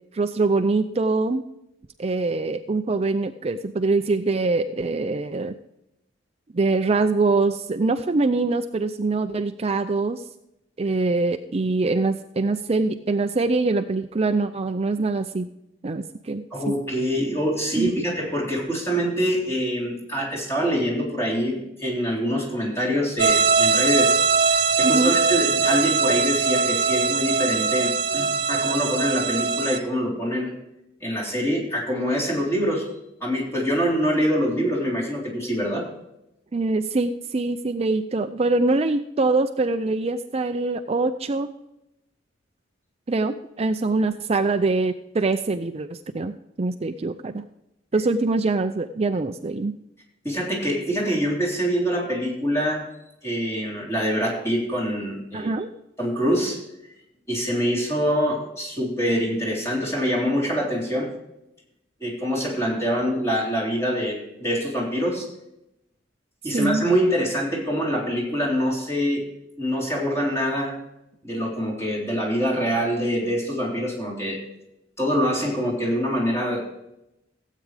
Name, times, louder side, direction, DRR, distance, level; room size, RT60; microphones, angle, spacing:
voice 1, 0.1-1.4 2.0-5.6 6.5-10.2 10.8-15.5 15.8-16.7 17.7-18.0 24.8-25.2 36.5-41.5 43.1-46.3 46.6-47.4 47.9-49.7 55.3-55.7 66.5-66.9, right 3 dB, 35° right, 8 dB, 0.5 m, -24 dB
voice 2, 16.5-30.5 31.0-32.9 33.2-35.9 50.2-52.9 53.2-55.5 56.0-56.6 57.3-61.1 62.0-65.3 66.4-69.3 69.6-70.8 71.2-74.4 75.0-76.8, equal, 15° left, -3 dB, 3.8 m, -25 dB
sound 1, 23.2-29.8, right 5 dB, 60° right, 1.1 m, -21 dB
16.0 x 8.5 x 3.4 m, 0.86 s
head